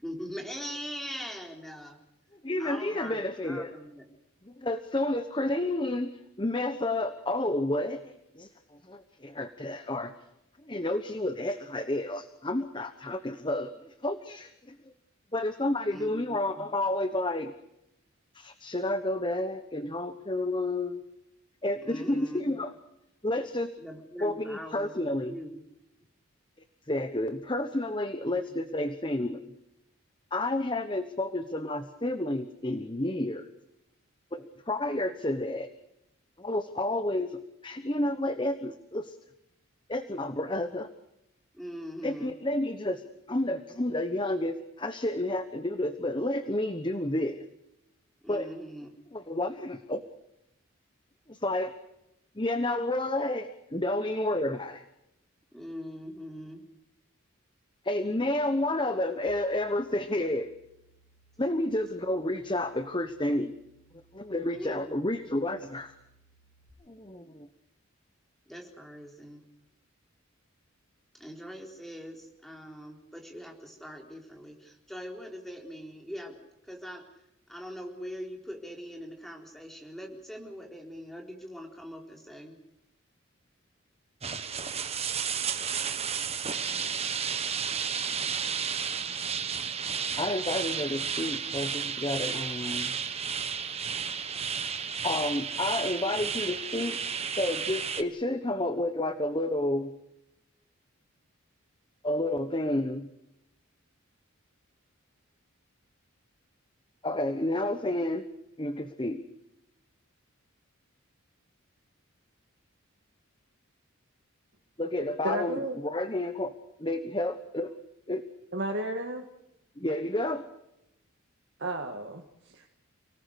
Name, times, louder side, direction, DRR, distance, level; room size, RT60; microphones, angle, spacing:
voice 1, 0.0-2.0 2.6-4.0 15.9-16.7 21.8-22.6 23.8-25.6 28.3-28.7 41.5-42.3 48.2-48.9 55.5-56.6 64.5-65.1 68.5-69.4 71.1-76.4 76.6-77.0 77.5-82.6, equal, ahead, 1 dB, 3.9 m, -42 dB
voice 2, 2.4-3.7 4.4-6.1 6.4-8.5 8.8-10.1 10.7-14.9 15.3-17.5 18.3-21.0 21.6-22.7 23.2-23.7 24.2-25.4 26.9-29.4 30.3-33.5 34.3-35.7 36.4-39.2 39.9-40.9 42.0-43.0 43.3-47.4 48.3-48.5 49.1-50.0 51.3-51.7 52.4-54.8 57.8-60.5 61.4-63.5 64.1-65.9 66.9-67.5 90.2-92.9 95.0-97.0 97.4-99.9 102.0-103.1 107.0-108.2 108.6-109.2 114.8-116.5 116.8-117.7 118.1-118.2 119.8-120.4, left 1 dB, 20° left, 9 dB, 1.1 m, -30 dB
sound 1, 59.3-66.7, right 2 dB, 50° left, 7.7 m, -64 dB
sound 2, 84.2-98.0, right 7 dB, 30° right, 1.4 m, -32 dB
voice 3, 115.2-115.8 118.5-119.3 121.6-122.7, right 1 dB, 55° right, 3 dB, 2.0 m, -33 dB
30.0 x 18.5 x 6.6 m, 0.84 s
head